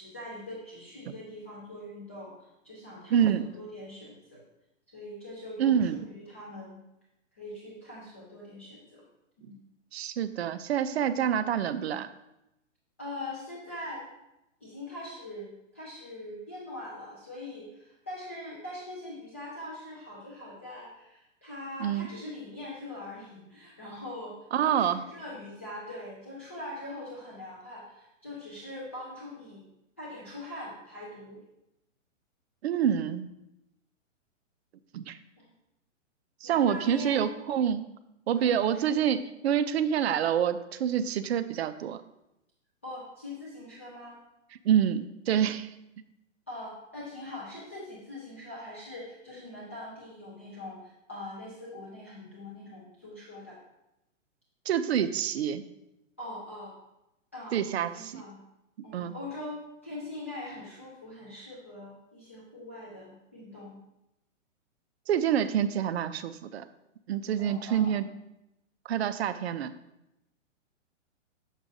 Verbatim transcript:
在一个只去一个地方做运动，就想他们有嗯。多点选择，所以这就有助嗯。于他们可以去探索多点选择。嗯。是的，现在现在加拿大冷不冷？呃，现在已经开始开始变暖了，所以但是但是那些瑜伽教室好就好在它它只嗯。是里面热而已，然后因为是哦。热瑜伽，对，就出来之后就很凉快，就只是帮助你快点出汗排毒。嗯。像我那边平时有空，我比嗯，我最近因为春天来了，我出去骑车比较多。哦，骑自行车吗？嗯，对。呃，那挺好，是自己自行车还是就是你们当地有那种呃类似国内很多那种租车的？就自己骑，哦哦，嗯，自己那瞎骑。挺好的。嗯，欧嗯。洲天气应该也很舒服，很适合一些户外的运动。最近的天气还蛮舒服的。嗯，最近春哦哦，天快到夏天了。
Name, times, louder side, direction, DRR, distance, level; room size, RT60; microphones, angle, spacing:
voice 1, 0.0-4.4 4.9-6.8 7.3-9.0 9.4-9.6 13.0-14.0 14.6-29.6 30.0-31.4 35.4-35.5 36.4-37.3 38.3-39.0 42.8-44.2 46.5-53.6 56.2-56.7 57.3-57.6 57.9-58.4 58.8-63.8 67.4-67.9, left 1 dB, 10° left, -7 dB, 0.3 m, -42 dB
voice 2, 3.1-3.5 5.6-6.0 9.9-12.1 21.8-22.1 24.5-25.0 32.6-33.3 34.9-35.2 36.4-37.9 38.3-42.0 44.7-45.7 54.7-55.6 57.5-58.2 58.9-59.1 65.1-66.6 67.1-68.0 68.9-69.7, right 9 dB, 55° right, 13 dB, 0.4 m, -27 dB
7.1 x 6.2 x 2.6 m, 0.88 s
hypercardioid pair, 150°, 38 cm